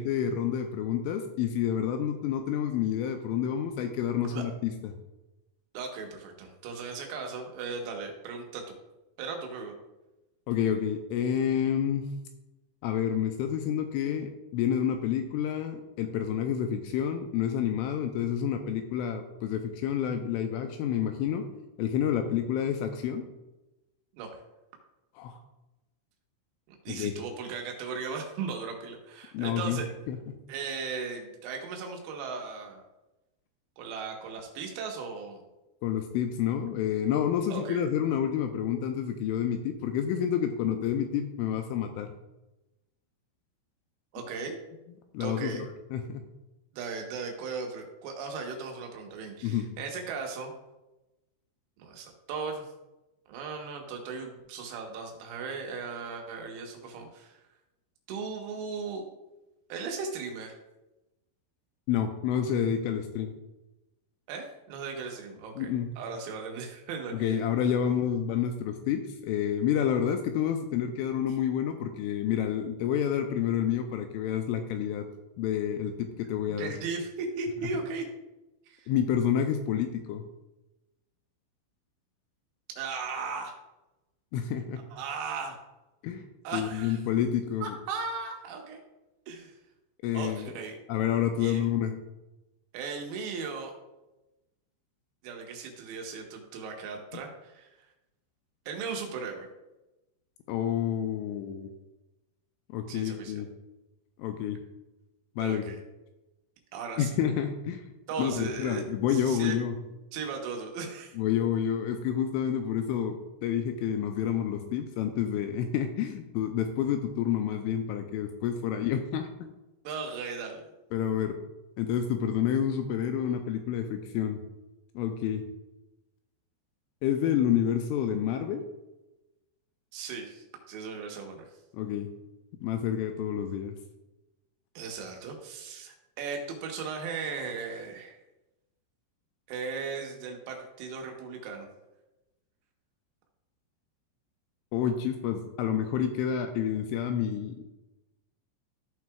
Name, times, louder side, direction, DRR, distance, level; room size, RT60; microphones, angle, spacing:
voice 1, 0.0-4.7 10.5-12.1 12.8-21.5 21.8-23.2 25.2-25.4 26.9-27.1 29.3-29.8 30.1-30.2 35.8-42.1 45.1-46.2 49.4-49.7 61.9-63.3 65.6-65.9 67.1-75.1 75.4-76.7 78.9-80.3 84.3-84.8 86.0-86.3 86.5-87.8 90.0-90.5 90.9-92.0 100.5-101.7 102.7-103.5 104.2-104.6 105.4-105.7 107.0-107.9 108.2-109.8 111.2-119.3 120.9-121.4 121.8-124.4 125.0-125.4 127.0-128.6 131.7-132.1 132.6-133.7 144.7-147.6, left 9 dB, 85° left, 6 dB, 2.9 m, -29 dB
voice 2, 5.8-8.7 9.2-9.7 24.2-24.3 26.7-29.9 30.5-32.8 33.8-35.4 37.5-37.8 44.1-44.6 45.2-45.6 46.7-50.5 51.8-52.7 53.3-57.4 58.1-59.1 59.7-60.6 64.3-67.5 76.6-78.1 78.7-78.9 82.8-83.5 84.9-85.6 86.5-87.0 87.6-88.8 89.3-89.5 90.1-90.8 91.4-91.7 92.7-93.7 95.2-97.7 98.7-99.5 102.9-103.4 105.4-105.8 106.7-107.1 108.1-108.8 109.1-109.6 110.1-111.1 119.9-120.7 129.9-131.5 134.8-138.2 139.5-141.7, right 5 dB, 85° right, 2 dB, 4.0 m, -37 dB
15.0 x 5.9 x 2.3 m, 1.0 s
omnidirectional pair, 6.0 m